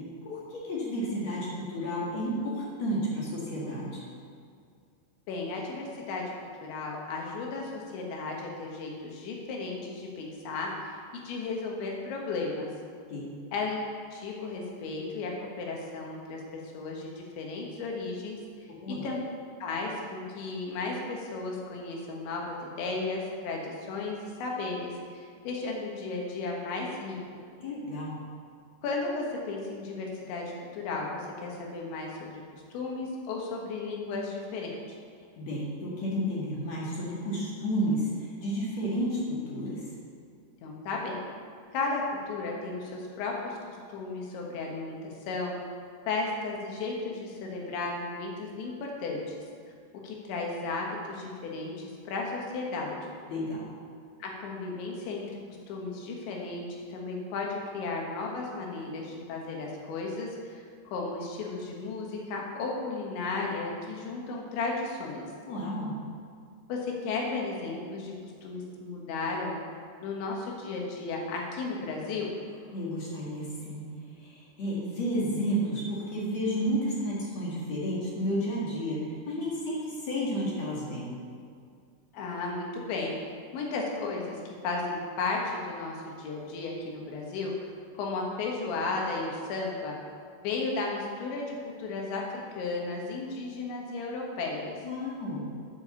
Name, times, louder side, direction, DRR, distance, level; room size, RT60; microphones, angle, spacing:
voice 1, 0.2-4.0 13.1-13.3 18.7-19.0 27.6-28.2 35.4-38.1 38.4-39.2 39.5-39.8 53.3-53.6 65.5-66.0 72.7-73.8 74.2-81.1 94.8-95.5, equal, 50° left, -6 dB, 2.3 m, -31 dB
voice 2, 5.3-6.3 6.6-12.7 13.5-13.8 14.1-15.3 15.6-18.7 19.0-19.2 19.6-27.2 28.8-30.5 30.7-34.7 40.6-41.2 41.7-45.6 46.1-49.4 50.0-53.1 54.2-55.2 55.7-65.3 66.7-69.6 70.0-72.3 82.1-90.0 90.4-92.2 92.5-94.7, left 3 dB, 75° left, -1 dB, 3.6 m, -34 dB
8.0 x 6.9 x 7.1 m, 2.3 s
omnidirectional pair, 5.4 m